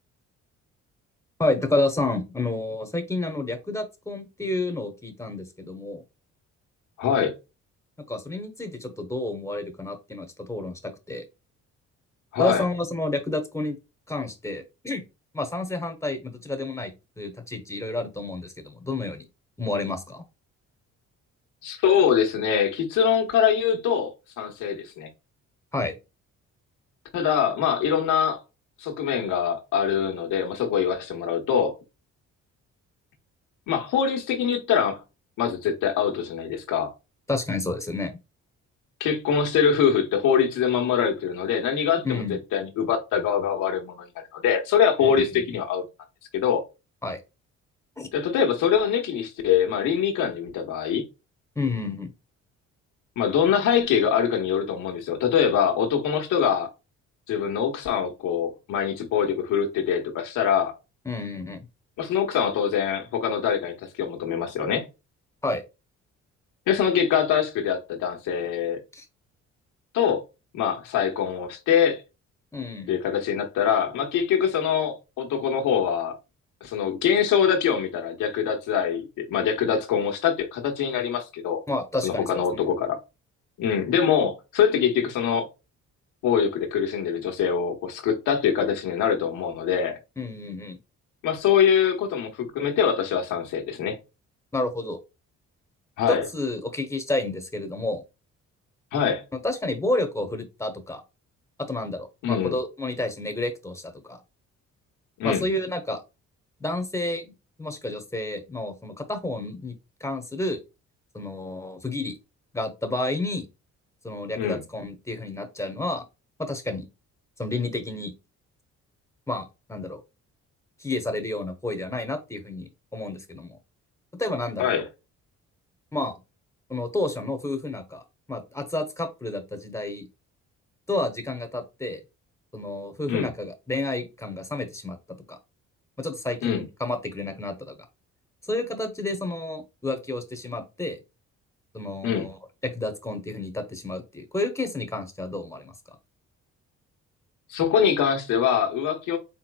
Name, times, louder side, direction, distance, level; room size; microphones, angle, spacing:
voice 1, 1.4-6.0 8.1-11.2 12.4-13.8 14.1-15.0 15.3-19.3 19.6-20.2 25.7-25.9 37.3-38.2 42.0-42.4 45.0-45.5 47.0-47.2 48.0-48.1 51.6-52.1 61.0-61.7 65.4-65.6 68.9-69.0 72.5-73.0 81.7-82.4 90.2-90.8 94.5-95.0 96.1-98.0 99.3-101.0 101.6-104.2 105.2-106.0 106.6-107.3 107.6-109.7 110.0-110.6 111.1-112.2 112.5-113.5 114.0-116.0 116.4-116.9 117.4-118.2 119.3-120.0 120.8-123.6 124.1-124.6 125.9-126.2 126.7-128.0 128.3-130.1 130.9-132.0 132.5-135.4 136.0-137.7 138.5-141.0 141.7-145.7, left 2 dB, 10° left, 1.0 m, -30 dB
voice 2, 7.0-7.3 12.3-12.6 21.6-24.1 24.4-25.1 27.1-28.4 28.8-31.7 33.7-35.0 35.4-36.9 39.0-42.2 42.5-44.1 44.3-45.9 46.3-46.6 48.1-51.0 53.2-56.7 57.3-60.7 62.0-64.9 66.7-68.8 69.9-70.2 70.5-72.0 72.9-76.2 76.6-81.6 82.0-83.0 83.6-85.5 86.2-90.0 91.2-94.0 96.0-96.3 98.9-99.2 102.2-102.6 105.2-105.4 114.3-114.6 124.6-124.8 133.1-133.3 136.4-136.6 142.0-142.3 147.5-149.2, left 8 dB, 90° left, 1.2 m, -23 dB
4.4 x 3.8 x 2.3 m
cardioid pair, 90°, 30 cm